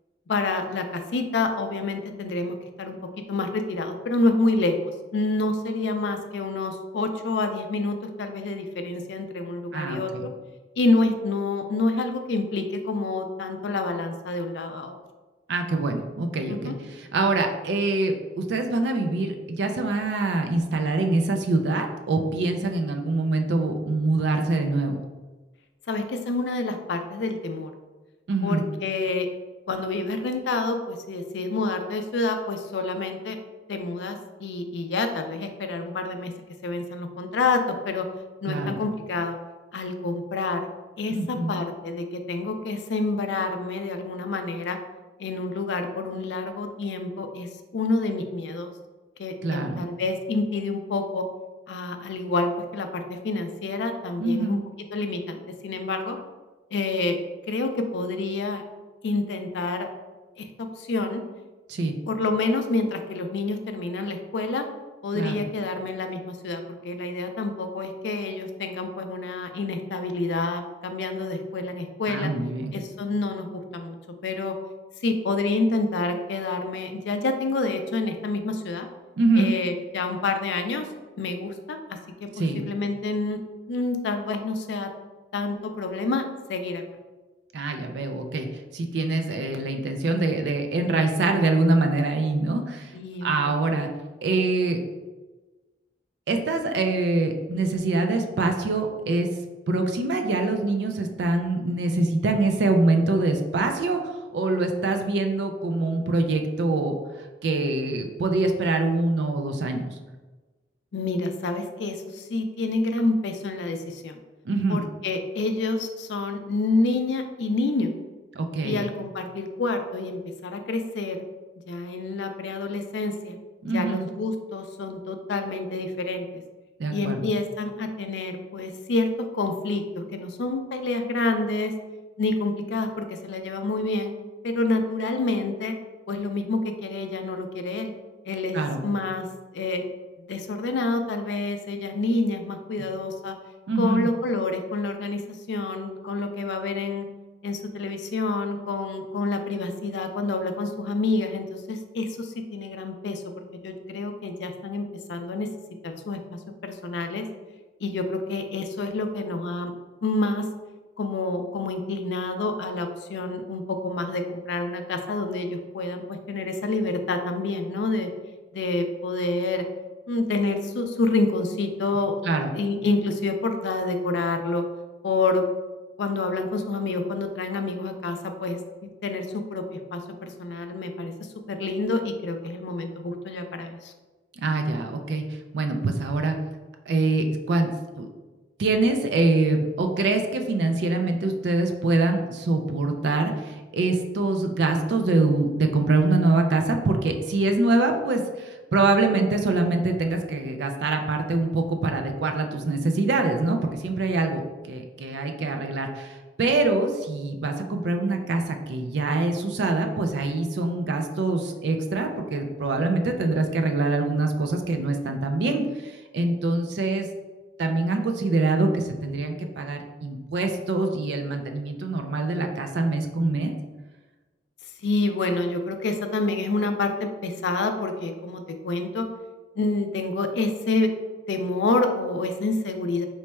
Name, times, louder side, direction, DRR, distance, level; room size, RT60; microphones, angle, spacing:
voice 1, 0.3-3.0 3.3-10.1 10.8-15.0 16.5-16.8 25.9-27.7 28.4-29.3 29.7-33.4 33.7-36.3 36.6-38.1 38.4-39.4 39.7-40.7 41.0-44.8 45.2-47.5 47.7-48.7 49.2-51.2 51.7-54.6 54.9-56.2 56.7-57.2 57.5-58.6 59.0-59.9 60.4-61.2 62.1-64.7 65.0-72.3 72.7-73.9 74.2-74.5 75.0-78.9 79.4-80.9 81.2-81.8 82.2-82.3 82.5-83.4 83.7-84.9 85.3-86.8 92.9-93.5 110.9-114.2 114.7-117.9 118.6-121.2 121.7-123.4 123.7-126.4 126.9-131.7 132.2-134.1 134.4-135.7 136.1-137.9 138.3-139.3 139.5-139.8 140.2-143.4 143.8-145.2 145.5-147.1 147.4-155.5 155.8-156.2 156.6-157.3 157.8-159.7 160.0-160.5 161.0-168.1 168.5-169.6 170.1-172.1 172.5-174.6 175.0-175.4 176.0-178.6 179.0-181.1 181.5-183.9 224.8-229.1 229.6-230.9 231.3-233.0, left 3 dB, 75° left, 6 dB, 0.4 m, -28 dB
voice 2, 9.7-10.3 15.5-16.7 17.1-25.0 28.3-28.7 38.5-38.8 41.1-41.6 49.4-49.9 54.2-54.6 61.7-61.9 65.1-65.4 72.1-72.7 79.2-79.6 82.4-82.6 87.5-88.5 88.7-92.9 93.2-93.9 94.2-94.8 96.3-99.3 99.7-107.0 107.4-109.9 114.5-114.8 118.4-118.8 123.6-124.1 126.8-127.3 138.5-138.9 143.7-144.1 172.2-172.5 184.4-185.3 185.5-186.4 186.9-188.1 188.6-217.1 217.6-223.5, right 2 dB, 70° right, 5 dB, 0.4 m, -24 dB
3.1 x 2.2 x 4.1 m, 1.2 s
head